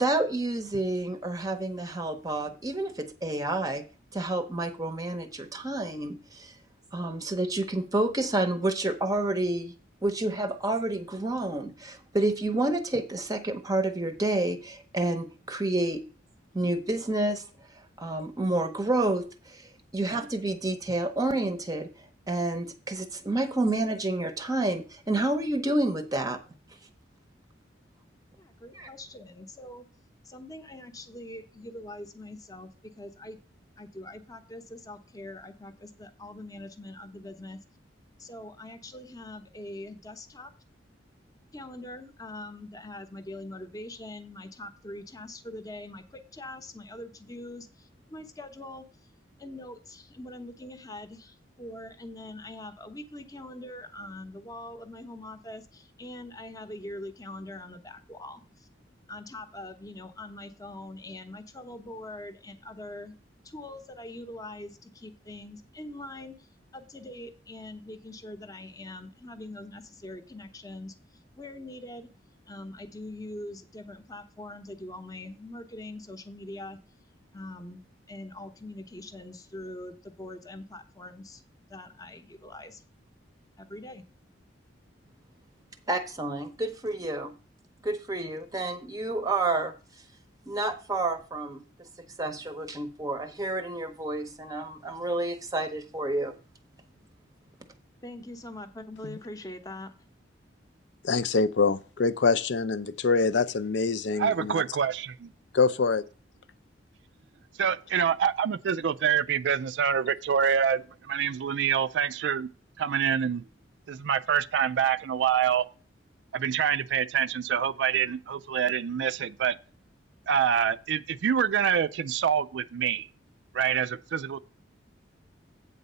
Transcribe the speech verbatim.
without using or having the help of, even if it's A I, to help micromanage your time, um, so that you can focus on what you're already, what you have already grown. But if you want to take the second part of your day and create new business, um, more growth, you have to be detail oriented, and because it's micromanaging your time. And how are you doing with that? Yeah, great question. So something I actually utilize myself, because I, I do, I practice the self-care, I practice the, all the management of the business. So I actually have a desktop calendar um, that has my daily motivation, my top three tasks for the day, my quick tasks, my other to-dos, my schedule, and notes, and what I'm looking ahead for. And then I have a weekly calendar on the wall of my home office, and I have a yearly calendar on the back wall, on top of, you know, on my phone and my Trello board and other tools that I utilize to keep things in line, up to date, and making sure that I am having those necessary connections where needed. Um, I do use different platforms. I do all my marketing, social media, um, and all communications through the boards and platforms that I utilize every day. Excellent. Good for you. Good for you. Then you are not far from the success you're looking for. I hear it in your voice, and I'm, I'm really excited for you. Thank you so much. I really appreciate that. Thanks, April. Great question. And Victoria, that's amazing. I have a quick question. Go for it. So, you know, I, I'm a physical therapy business owner, Victoria. My name's Lanil. Thanks for coming in. And this is my first time back in a while. I've been trying to pay attention, so hope I didn't, hopefully I didn't miss it. But uh, if, if you were going to consult with me, right, as a physical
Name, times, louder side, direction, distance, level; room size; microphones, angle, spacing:
voice 1, 0.0-3.8 4.1-6.6 6.9-9.7 10.0-16.0 16.5-17.4 18.0-21.9 22.3-26.4 28.7-28.9 85.9-87.3 87.8-89.7 90.5-91.6 92.2-96.3, right 2 dB, 20° right, 0.7 m, -29 dB
voice 2, 28.4-29.9 30.2-33.4 33.8-37.6 38.2-40.5 41.5-48.8 49.4-58.7 59.1-63.1 63.4-66.4 66.7-70.9 71.4-72.1 72.5-76.8 77.3-81.4 81.7-82.8 83.6-84.0 98.0-99.9, left 1 dB, 20° left, 0.8 m, -43 dB
voice 3, 101.0-104.6 105.5-106.0, left 4 dB, 70° left, 0.5 m, -25 dB
voice 4, 104.2-105.3 107.6-112.5 112.8-113.4 113.9-115.7 116.3-119.6 120.3-123.1 123.5-124.4, right 8 dB, 70° right, 0.4 m, -26 dB
8.4 x 4.1 x 6.6 m
head